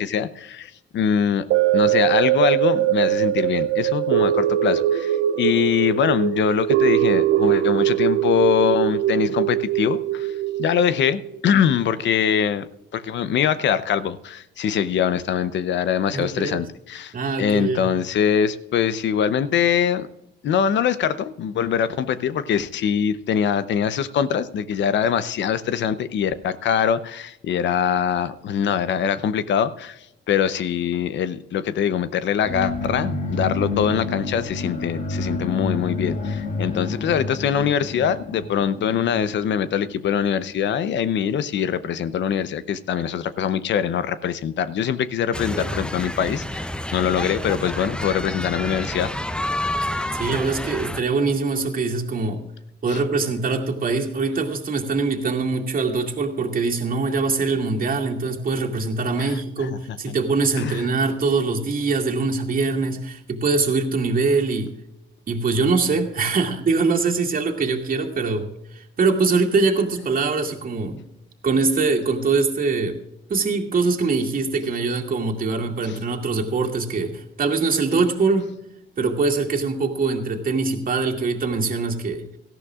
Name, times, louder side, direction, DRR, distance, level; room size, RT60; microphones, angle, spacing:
voice 1, 0.0-1.4 1.7-10.3 10.6-12.6 12.9-20.1 20.4-30.0 30.3-49.1 52.9-53.0 59.2-59.7 60.1-60.2 60.6-60.8 75.9-76.0, left 8 dB, 65° left, 14 dB, 0.7 m, -23 dB
sound 1, 1.5-11.9 12.3-12.4, right 13 dB, 90° right, 0.5 m, -21 dB
voice 2, 16.1-16.6 17.1-17.8 45.5-45.7 50.1-52.4 52.8-64.7 65.3-71.0 71.4-73.0 73.3-78.5 79.0-82.3, right 4 dB, 45° right, 0 dB, 2.2 m, -23 dB
sound 2, 32.4-40.2, left 3 dB, 40° left, 1.7 m, -29 dB
sound 3, 45.3-51.0, left 1 dB, 5° left, 0.5 m, -29 dB
18.0 x 14.0 x 2.4 m, 0.86 s
cardioid pair, 90°, 20 cm